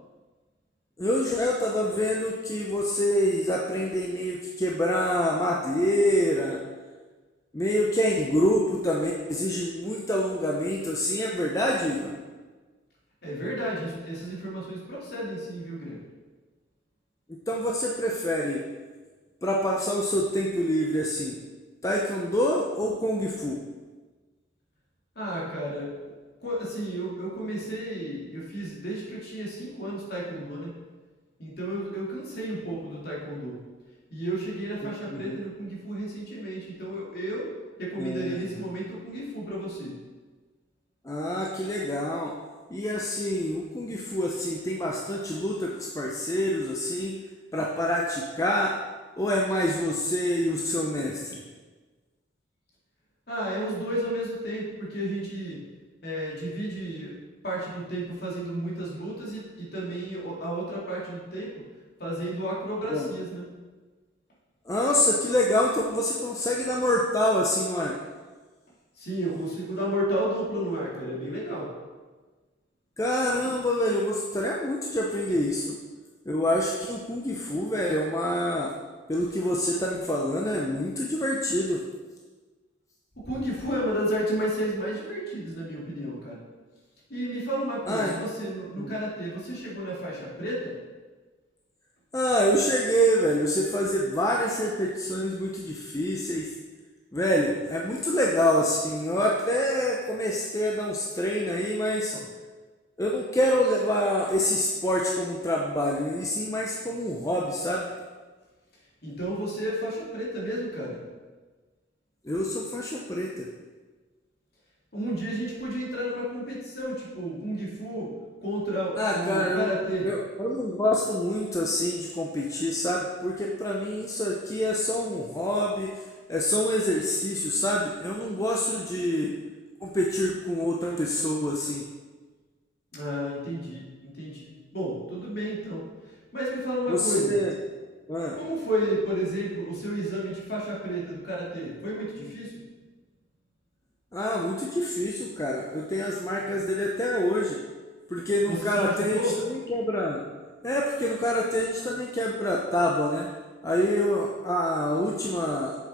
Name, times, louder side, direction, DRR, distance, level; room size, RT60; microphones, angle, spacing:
voice 1, 1.0-6.6 7.5-12.1 17.3-18.6 19.4-21.4 21.8-23.6 34.8-35.4 38.0-38.5 41.0-42.3 42.7-47.2 47.5-48.7 49.2-51.4 62.9-63.1 64.7-68.0 73.0-75.8 76.3-78.7 79.1-81.8 87.9-88.1 88.8-88.9 92.1-96.5 97.1-102.1 103.0-107.9 112.2-113.5 119.0-119.7 120.0-126.0 126.3-129.3 129.8-131.8 136.9-137.5 138.1-138.4 144.1-147.6 148.1-150.2 150.6-153.3 153.6-155.8, equal, 15° left, -2 dB, 0.7 m, -26 dB
voice 2, 13.2-16.0 25.2-26.1 26.4-30.7 31.4-33.6 34.1-37.5 37.8-39.9 43.9-44.0 53.3-55.6 56.0-57.2 57.4-61.5 62.0-63.6 69.0-71.7 73.4-73.5 83.2-86.4 87.1-90.8 109.0-111.0 114.9-118.1 118.4-120.1 132.9-135.8 136.3-137.4 138.3-142.6 148.5-149.3, right 1 dB, 55° left, -4 dB, 2.5 m, -32 dB
7.4 x 7.3 x 4.3 m, 1.3 s
head